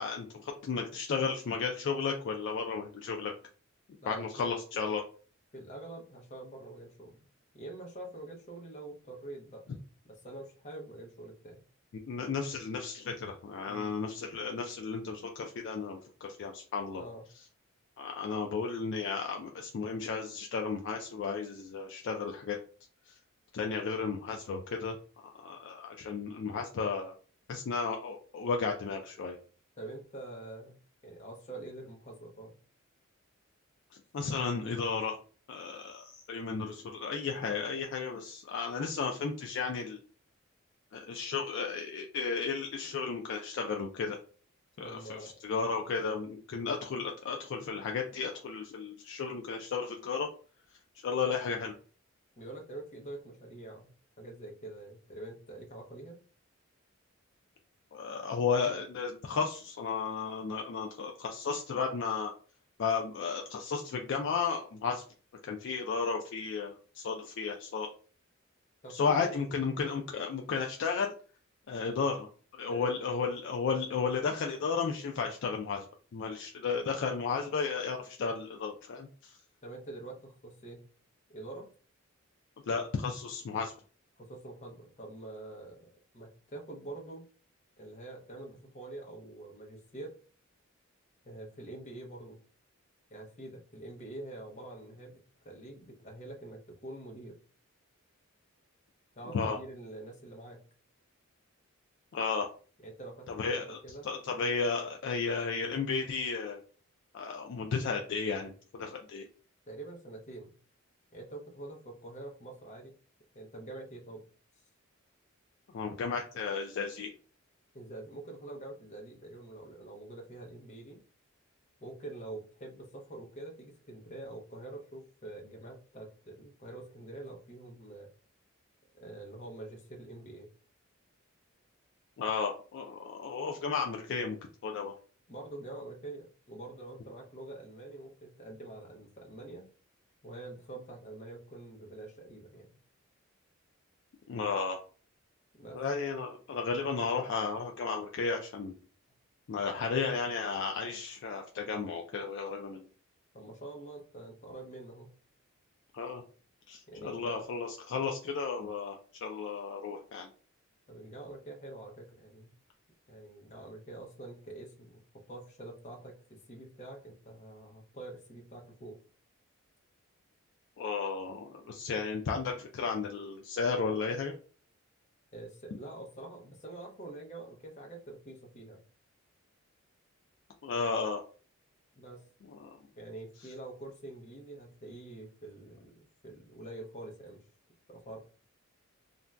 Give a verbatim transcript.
آه، انت مخطط انك تشتغل في مجال شغلك ولا بره مجال شغلك بعد لا، ما تخلص ان شاء الله؟ في الأغلب هشتغل بره مجال شغلي، يا إما هشتغل في مجال شغلي لو اضطريت بقى، بس أنا مش حابب مجال شغلي بتاعي. ن- نفس نفس الفكره، يعني انا نفس ال- نفس اللي انت بتفكر فيه ده انا بفكر فيه، سبحان الله. اه. انا بقول اني اسمه ايه، مش عايز اشتغل محاسب وعايز اشتغل حاجات تانية غير المحاسبة وكده، آه، عشان المحاسبة بحس انها وجع دماغ شوية. طب أنت يعني عاوز تشتغل إيه غير المحاسبة طبعا؟ مثلا إدارة، هيومن ريسورس، أي حاجة أي حاجة، بس أنا لسه ما فهمتش يعني ال- الشغل، آه، إيه الشغل اللي ممكن أشتغله وكده. في, في هما تجارة وكده ممكن أدخل أدخل في الحاجات دي، أدخل في ال- في الشغل اللي ممكن أشتغل في تجارة، إن شاء الله ألاقي حاجة حلوة. بيقولك تقريبا في إدارة مشاريع، حاجات زي كده يعني، تقريبا أنت ليك علاقة ليها؟ آه، هو ده تخصص، أنا أنا أنا تخصصت بعد ما ما- اتخصصت في الجامعة محاسبة، كان في إدارة وفي اقتصاد وفي إحصاء. طب بس هو عادي، كويس. ممكن ممكن ممكن, ممكن أشتغل آه، إدارة. هو ال- هو ال- هو ال- هو اللي دخل إدارة مش ينفع يشتغل محاسبة، ما اللي دخل محاسبة يعرف يشتغل الإدارة، فاهم؟ طب أنت دلوقتي تخصص إيه؟ إدارة؟ لا، تخصص محاسبة. تخصص محاسبة. طب ما ما تاخد برضه اللي هي تعمل دراسات عليا أو ماجستير آه، في الام بي اي برضه، يعني هتفيدك. الام بي اي هي عبارة عن إن هي بتخليك بتأهلك إنك تكون مدير، تعرف تدير اه، الناس اللي معاك. اه. يعني أنت لو خدت طب هي حاجة زي كده. طب هي هي هي الام بي دي، آه، مدتها قد ايه يعني؟ بتاخدها في قد ايه؟ تقريبا سنتين. يعني أنت ممكن تاخدها في القاهرة في مصر عادي. أنت في جامعة إيه طب؟ انا في جامعة آه، الزقازيق. الزقازيق. ممكن تاخدها في جامعة الزقازيق تقريبا، لو لو موجودة فيها الام بي اي دي. ممكن لو بتحب السفر وكده تيجي اسكندرية أو القاهرة، تشوف آه، الجامعات بتاعت القاهرة واسكندرية لو فيهم آه، اللي هو ماجستير الام بي اي. اه، هو في جامعة أمريكية ممكن تاخدها برضه. برضه الجامعة أمريكية. وبرضه لو أنت معاك لغة ألماني ممكن تقدم على ألم في ألمانيا، وهي الدراسات بتاعت ألمانيا بتكون ببلاش تقريبا يعني. اه، بس. يعني انا أنا غالبا هروح هروح الجامعة الأمريكية، عشان أنا حاليا يعني عايش في تجمع وكده وهي قريبة مني. طب ما شاء الله، أنت أنت قريب منه أهو. اه، ان يعني شاء الله أنت. اخلص اخلص كده وان شاء الله اروح يعني. طب الجامعة الأمريكية حلوة على فكرة يعني. يعني الجامعة الأمريكية أصلا كاسم تحطها في الشهادة بتاعتك في السي في بتاعك، أنت هتطير السي في بتاعك لفوق. اه، بس يعني انت عندك فكرة عن السعر ولا اي حاجة؟ الس- لا هو الصراحة، بس أنا عارفه إن هي الجامعة الأمريكية في حاجات رخيصة فيها. اه، بس. اه، يعني في لو كورس إنجليزي هتلاقيه في ال... في القليل خالص يعني، مش مش في الأسعار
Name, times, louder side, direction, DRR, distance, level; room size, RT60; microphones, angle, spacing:
voice 1, 0.0-3.3 4.1-5.0 12.1-17.0 18.0-22.6 23.1-23.2 23.5-25.0 25.4-27.1 27.5-29.4 34.1-35.2 35.5-40.0 40.9-44.2 44.8-50.3 51.0-51.8 57.9-62.3 62.8-65.0 65.4-67.9 68.9-71.1 71.7-72.3 72.5-75.9 76.1-79.4 82.7-83.7 99.3-99.6 102.1-102.5 103.4-103.8 104.0-106.6 107.1-109.3 115.7-117.1 132.2-134.4 134.6-134.9 144.3-144.8 145.7-148.7 149.5-152.9 155.9-156.2 156.7-160.3 170.8-174.3 180.6-181.2 182.6-182.7, left 5 dB, 60° left, 2 dB, 0.3 m, -33 dB
voice 2, 4.0-4.5 5.5-7.2 7.5-9.6 10.0-11.6 13.7-14.0 16.9-17.3 29.8-32.6 44.8-45.3 52.4-53.9 54.2-56.2 68.8-69.4 72.7-72.9 79.6-80.8 81.3-81.7 84.2-85.9 86.1-87.2 87.8-90.1 91.2-92.4 93.1-97.4 99.2-100.6 102.8-104.1 109.7-110.6 111.1-112.9 113.3-114.2 117.7-121.0 121.8-128.1 128.9-130.5 135.3-139.7 140.2-142.7 145.5-145.8 153.3-155.1 156.9-157.4 160.9-162.5 163.1-168.9 175.3-178.8 181.9-182.2 183.0-187.4 187.9-188.2, right 2 dB, 35° left, 0 dB, 0.7 m, -46 dB
2.5 x 2.2 x 3.3 m, 0.40 s
head